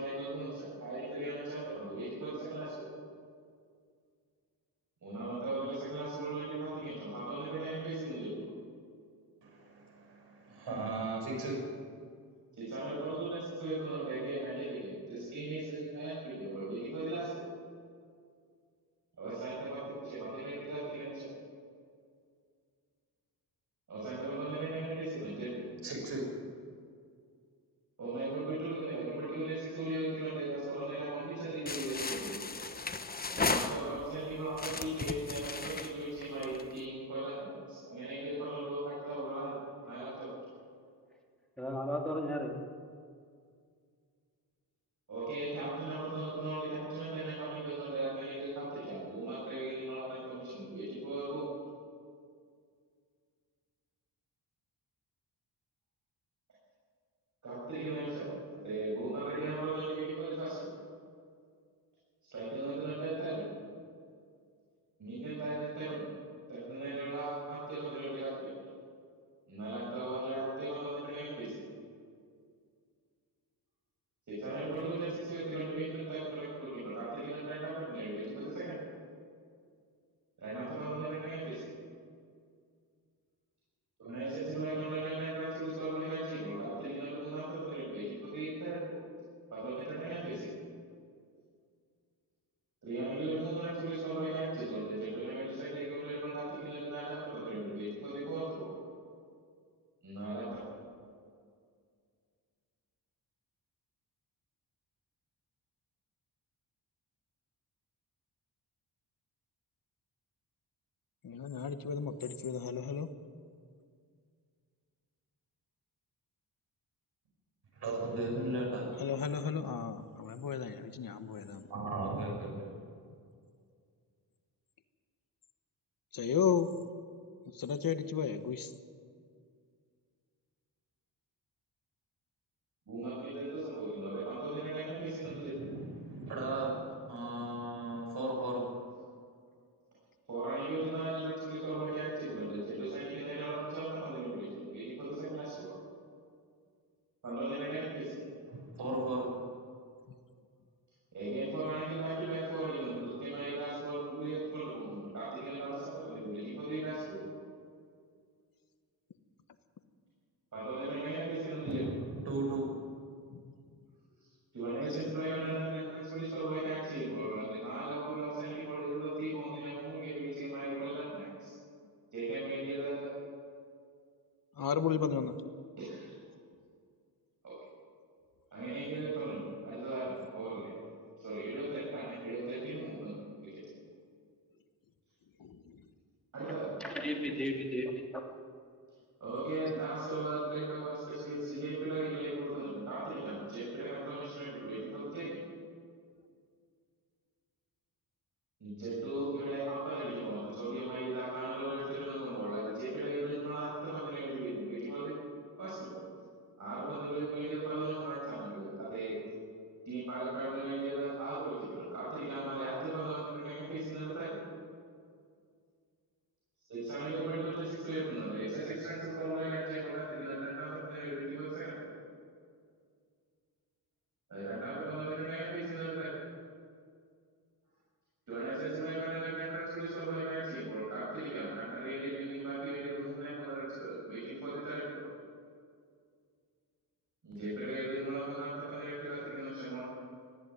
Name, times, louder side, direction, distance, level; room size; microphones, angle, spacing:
voice 1, 0.0-2.9 5.0-8.5 12.5-17.5 19.2-21.3 23.9-25.6 28.0-32.7 33.4-39.6 39.9-40.3 45.1-51.5 57.4-60.7 62.3-63.4 65.0-66.1 66.5-68.6 69.5-71.6 74.3-78.9 80.4-81.7 84.0-89.0 89.5-90.5 92.8-98.8 100.0-100.6 132.9-135.7 140.3-145.7 147.2-148.2 151.1-157.2 160.5-161.8 164.5-171.5 172.1-173.1 175.8-176.1 177.4-177.5 178.5-180.8 181.2-183.2 183.5-183.6 186.3-186.8 189.2-195.4 198.6-205.1 205.6-206.0 206.6-209.2 209.9-214.4 216.7-221.9 224.3-226.1 228.3-235.0 237.2-239.8, right 2 dB, 45° right, 7.0 m, -38 dB
voice 2, 9.4-11.6 25.5-26.3 117.7-118.9 121.7-122.7 135.2-138.6 148.5-149.3 161.6-162.7, right 2 dB, 75° right, 7.3 m, -37 dB
sound 1, 31.7-34.1 34.5-36.8, left 4 dB, 20° left, 1.0 m, -36 dB
voice 3, 41.6-42.5 186.8-188.2, equal, ahead, 3.0 m, -35 dB
voice 4, 111.2-113.1 119.0-121.6 126.1-126.7 127.5-128.7 163.3-163.5 174.6-175.3 185.4-185.8, left 7 dB, 55° left, 1.3 m, -34 dB
19.0 x 14.5 x 9.6 m
wide cardioid pair, 135°, 41 cm